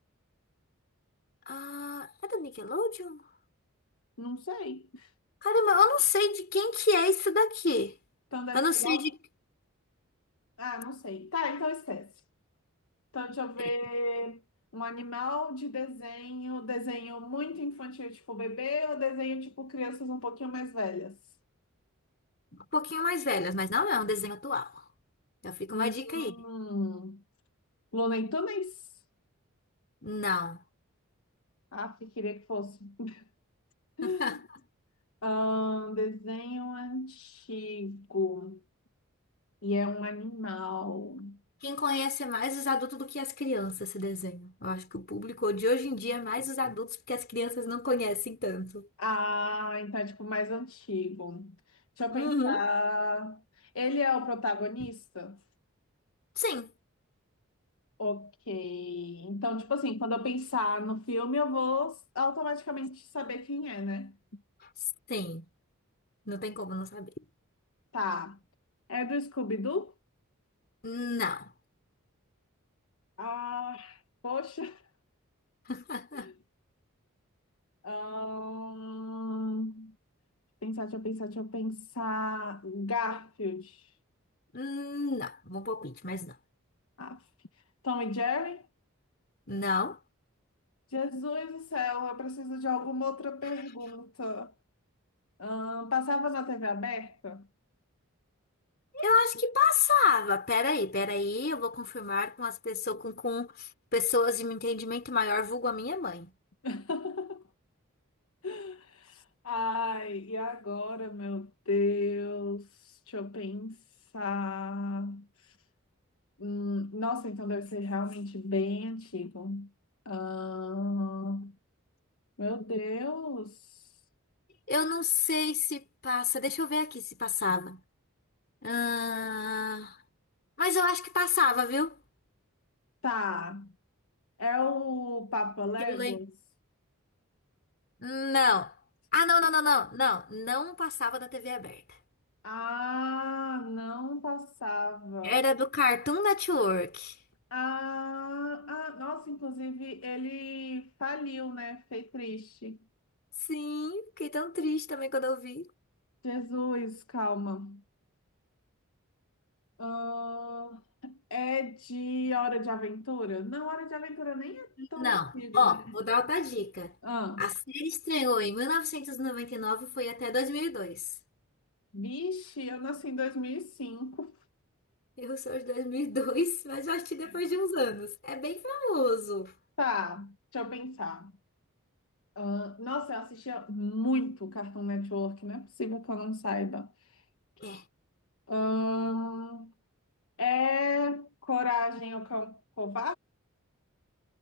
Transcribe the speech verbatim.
Ah, é da Nickelodeon? Não sei. Caramba, eu não sei de quem que é isso daqui. Então Eu deve não ser sei da... de. Ah, não sei. Tá, então esquece. Então deixa eu ver. Um animal de desenho, desenho muito infantil, tipo bebê, ou desenho tipo crianças um pouquinho mais velhas? Um pouquinho mais velhas, mas não é um desenho atual. Já fica uma dica aí. Hum, Looney Tunes? Não. Ah, que queria que fosse. Ahn, desenho antigo. E é um animal. Quem conhece é mais os adultos do que as crianças esse desenho. Eu acho que o público de hoje em dia é mais os adultos porque as crianças não conhecem tanto. Ah, então é tipo mais antigo. Deixa eu Uhum. pensar. Ele é o protagonista? Sim. Ok. Então, tipo assim, quando eu pensar no filme, eu vou automaticamente saber quem é, né? Sim. Não tem como não saber. Tá. É do Scooby-Doo? Não. Ah, poxa. Ahn, pensar, deixa eu pensar, deixa eu pensar. Garfield. Hum, Não. Bom palpite, mas não. Aff. Tom e Jerry? Não. Jesus do céu, eu preciso de alguma outra pergunta. Ahn, passava na T V aberta? Eu acho que passava. Peraí, peraí. Eu vou confirmar com as pessoas, com, com pessoas de um entendimento maior, vulgo a minha mãe. Ai, e agora, meu Deus? Deixa eu pensar. Hum, nossa, então deve ser realmente bem antigo. Ah, meu Deus. Eu não sei se passa. Deixa eu ver aqui se passava. Ah, mas eu acho que passava, viu? Tá. É o Papa Eu lembro. Léguas? Não. Ah, não, não, não, não. Não, não passava na T V aberta. Ah, não passava. Era do Cartoon Network. Ah, ah, nossa, inclusive ele faliu, né? Fiquei triste. Sim, fiquei tão triste também quando eu vi. Jesus, calma. Ah, é de Hora de Aventura? Não, Hora de Aventura nem é tão Não. antigo, Ó, né? vou dar outra dica. Ah, A série estreou em mil novecentos e noventa e nove e foi até dois mil e dois. vixe, eu nasci em dois mil e cinco. Eu sou de dois mil e dois, mas eu assisti depois de uns anos. É bem famoso. Tá, deixa eu pensar. Ah, nossa, eu assistia muito Cartoon Network, não é possível que eu não saiba. É. Ahn, é Coragem, o Cão Covarde?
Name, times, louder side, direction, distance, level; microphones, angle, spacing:
voice 1, 1.5-3.2 5.4-8.0 8.5-9.1 13.6-13.7 22.5-24.8 25.4-26.4 30.0-30.6 34.0-34.4 41.6-48.9 52.1-52.6 54.8-54.9 56.4-56.7 65.1-65.5 66.3-67.1 70.8-71.5 75.7-76.3 84.5-86.4 89.5-90.0 98.9-106.3 124.7-127.8 128.6-130.0 130.6-132.0 135.9-136.2 138.0-138.7 139.1-141.8 145.2-147.1 153.5-155.7 164.8-166.9 167.4-171.0 175.2-179.5 187.6-187.8, left 4 dB, 45° left, 3.2 m, -29 dB
voice 2, 4.2-5.1 8.3-9.1 10.6-12.1 13.1-14.4 14.7-21.2 25.7-27.2 27.9-28.8 31.7-33.2 34.0-34.4 35.2-38.6 39.6-41.4 49.0-51.5 52.0-55.4 58.0-64.1 67.9-68.4 68.9-69.9 73.2-74.8 76.2-76.3 77.8-79.9 80.6-83.9 87.0-87.2 87.8-88.6 90.9-94.5 95.4-97.4 106.6-107.4 108.4-113.8 114.1-115.2 116.4-119.7 120.1-121.5 122.4-123.8 133.0-133.7 134.4-136.3 142.4-145.4 147.5-152.8 156.2-157.8 159.8-165.8 167.0-167.4 171.9-174.3 177.2-177.3 179.8-181.3 182.4-186.9 188.5-189.7 190.4-193.1, left 3 dB, 70° left, 1.1 m, -33 dB
head